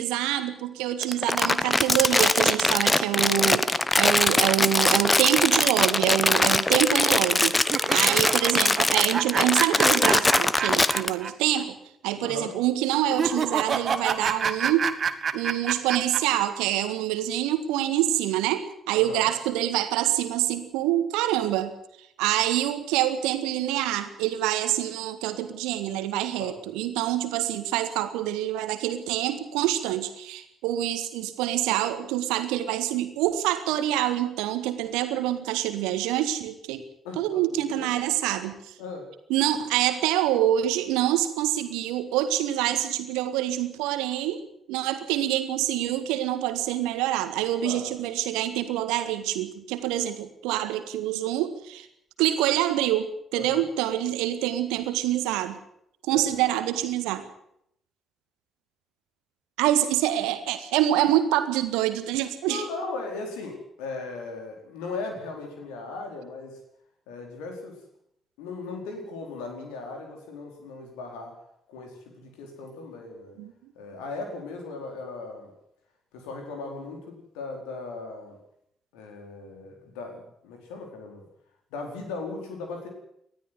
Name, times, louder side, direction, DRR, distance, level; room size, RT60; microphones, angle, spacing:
voice 1, 0.0-7.6 7.9-11.8 12.0-14.9 15.3-18.6 18.9-21.7 22.2-36.8 37.2-38.5 39.3-44.4 44.7-51.9 52.2-53.1 53.3-55.6 56.1-57.2 59.6-62.6 73.4-73.5, right 12 dB, 65° right, 10 dB, 1.7 m, -26 dB
Crumpling crinkling, 1.0-11.1, left 2 dB, 20° left, 1.2 m, -22 dB
sound 1, 7.6-11.3 11.6-11.7 13.1-16.2, right 6 dB, 45° right, 1.5 m, -28 dB
voice 2, 7.8-8.2 12.2-12.5 18.9-19.3 26.3-26.6 37.0-37.9 38.8-39.0 47.6-47.8 53.3-53.6 56.1-56.3 62.5-66.6 67.1-67.8 68.4-71.3 71.7-73.4 73.8-75.5 76.1-78.4 78.9-81.2 81.7-82.9, left 3 dB, 70° left, 3 dB, 4.5 m, -37 dB
20.0 x 13.0 x 9.9 m, 0.74 s
figure-of-eight pair, 40°, 0 cm